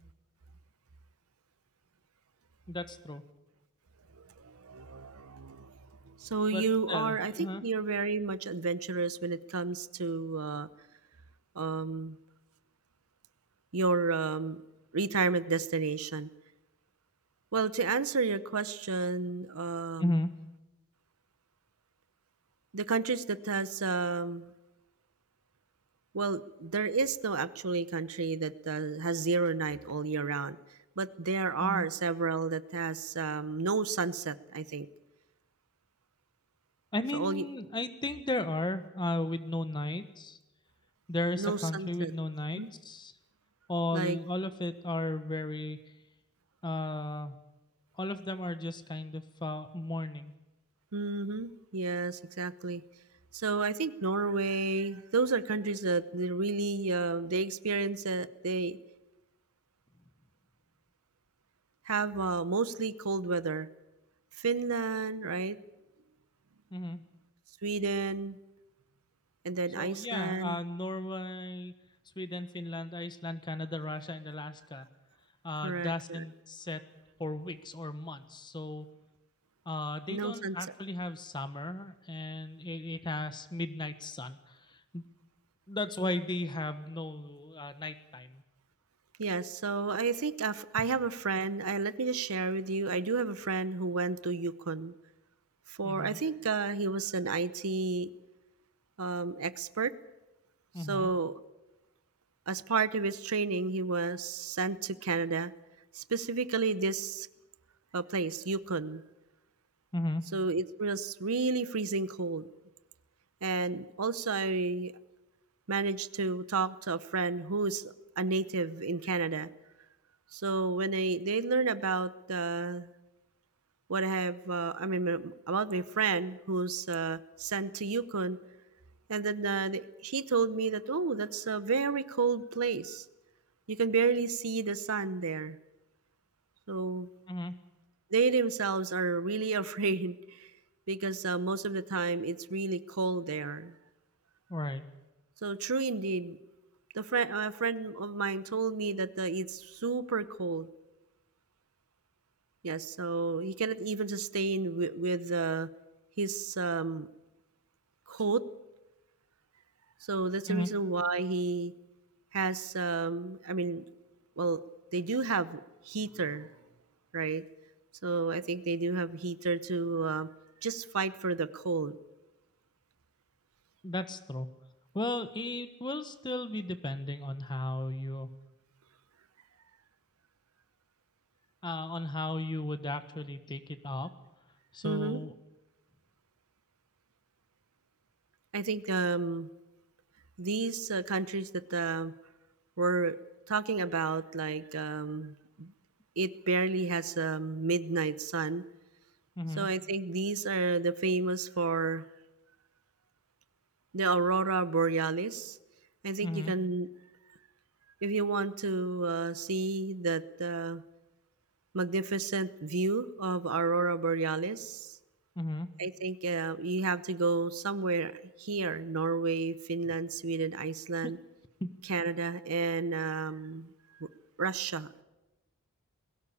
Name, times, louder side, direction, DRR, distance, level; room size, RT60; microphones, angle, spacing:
voice 1, 2.7-3.2 6.5-7.6 20.0-20.3 31.6-31.9 36.9-40.4 41.1-43.1 43.7-45.8 46.6-47.4 48.0-50.3 66.7-67.0 69.7-71.7 72.2-74.9 75.4-76.8 77.2-78.9 79.6-85.0 85.7-88.4 95.8-96.2 100.7-101.1 109.9-110.2 137.3-137.5 144.5-144.8 160.5-160.7 173.8-174.5 174.9-178.3 181.6-184.1 184.7-185.3 199.4-199.7 206.2-206.5 215.4-215.7 221.0-221.1 221.6-221.7, left 1 dB, 20° left, 11 dB, 1.2 m, -35 dB
voice 2, 4.4-5.7 6.0-10.7 11.5-12.2 13.7-14.6 14.9-16.3 17.5-20.2 22.7-24.5 26.1-30.6 31.0-34.9 37.1-37.5 41.3-42.1 42.6-42.7 43.9-44.2 50.9-52.8 53.3-58.8 61.9-63.7 64.4-65.6 67.6-68.4 69.4-70.6 75.6-76.2 80.1-80.7 89.2-94.9 95.7-98.1 99.0-99.9 100.8-101.3 102.5-105.5 105.9-107.3 107.9-109.0 110.3-112.5 113.4-114.9 115.7-119.5 120.3-122.9 123.9-128.4 129.1-133.0 133.7-135.6 136.7-137.1 138.1-140.5 140.9-143.8 145.4-146.4 146.9-150.7 152.6-155.7 156.2-157.1 158.1-158.4 160.1-161.7 162.3-163.8 164.4-164.6 164.9-166.5 167.1-167.4 168.0-170.3 170.6-172.0 184.8-185.2 188.5-189.5 190.4-192.1 192.8-193.2 193.5-195.7 196.2-198.6 199.6-202.0 203.9-205.6 206.0-206.9 208.0-210.8 211.7-214.9 215.8-218.1 218.4-221.2 221.8-223.7 224.0-224.1 224.4-224.9, right 4 dB, 75° right, 16 dB, 0.9 m, -31 dB
21.5 x 17.5 x 8.6 m, 1.0 s
head